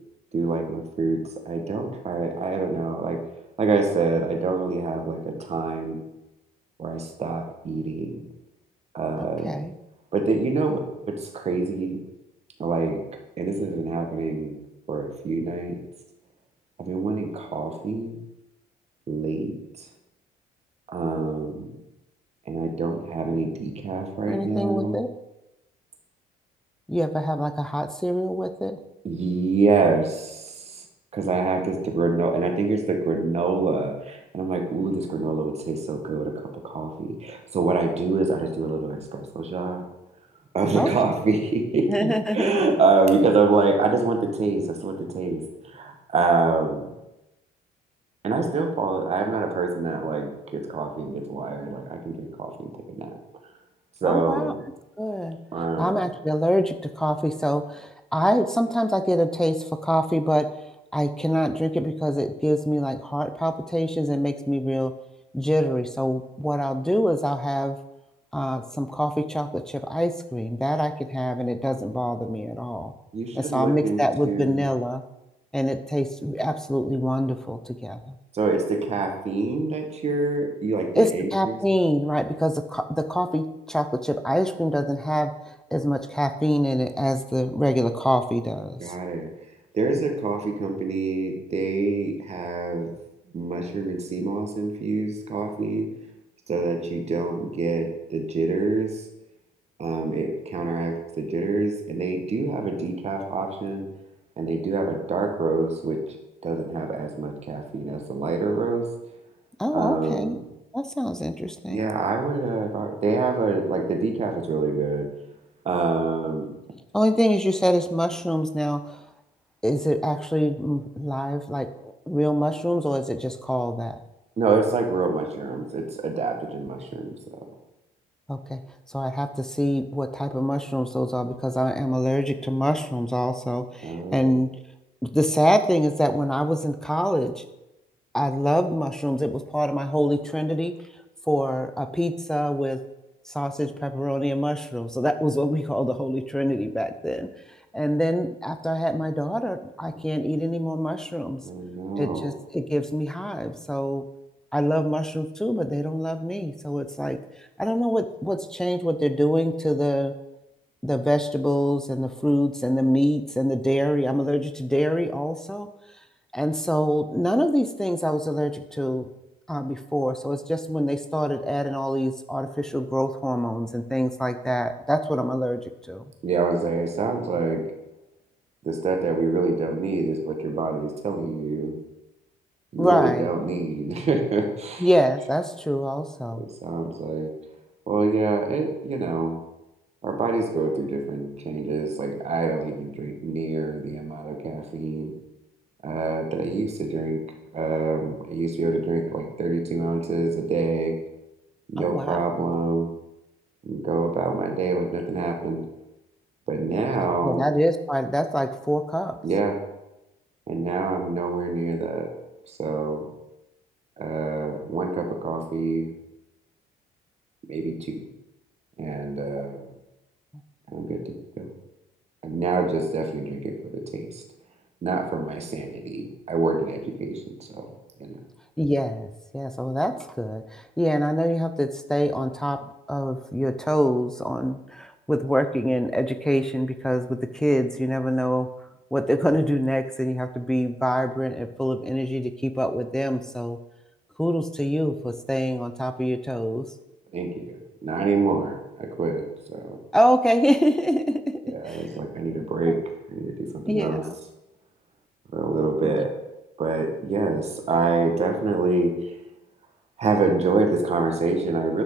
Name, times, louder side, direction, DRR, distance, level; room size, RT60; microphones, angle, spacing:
voice 1, 0.3-1.2 1.5-3.2 3.6-6.0 6.8-8.3 8.9-9.5 10.1-10.8 11.1-12.0 12.6-13.0 13.4-14.6 14.9-15.8 16.8-18.2 19.1-19.9 20.9-21.7 22.5-25.0 29.0-30.8 31.1-39.9 40.5-46.9 48.2-53.1 54.0-54.6 55.5-56.0 73.1-74.6 78.3-81.6 88.8-89.3 89.7-92.9 93.3-95.9 96.5-99.0 99.8-103.9 104.4-106.2 106.4-108.9 109.7-110.3 111.7-115.1 115.7-116.5 124.4-127.1 133.8-134.4 151.4-152.3 176.2-177.6 178.6-181.7 182.7-184.9 186.4-187.3 187.9-189.4 190.0-195.1 195.8-197.2 197.5-201.0 201.7-202.9 203.7-205.6 206.5-207.5 209.2-209.6 210.5-212.1 212.5-213.1 214.0-215.9 217.5-218.0 218.8-219.7 220.7-221.0 221.4-221.5 222.2-224.2 224.8-227.7 228.0-228.2 247.1-249.8 251.5-252.8 253.1-254.0 255.3-256.1 256.6-259.1 260.0-261.8, right 3 dB, 40° right, 4 dB, 1.8 m, -26 dB
voice 2, 9.1-9.7 24.3-25.1 26.9-28.8 40.7-40.9 41.9-42.7 54.0-54.5 55.0-55.4 55.8-60.5 60.9-64.9 65.3-67.8 68.3-72.9 73.3-75.0 75.5-78.2 81.0-88.9 109.6-110.4 110.7-111.9 116.9-119.0 119.6-123.9 128.3-128.6 128.9-134.5 135.0-137.4 138.1-140.7 141.3-142.8 143.3-147.3 147.7-151.4 152.0-154.0 154.5-160.1 160.8-165.7 166.3-169.1 169.5-175.6 175.9-176.0 182.8-183.3 184.8-186.4 201.8-202.2 207.2-209.2 228.6-229.1 229.3-238.5 238.9-243.6 244.2-246.7 249.9-251.4 251.7-251.8 252.7-252.8 253.7-254.1 255.8-256.1, equal, 5° left, 8 dB, 0.7 m, -25 dB
10.5 x 6.2 x 5.0 m, 0.93 s
cardioid pair, 110°, 17 cm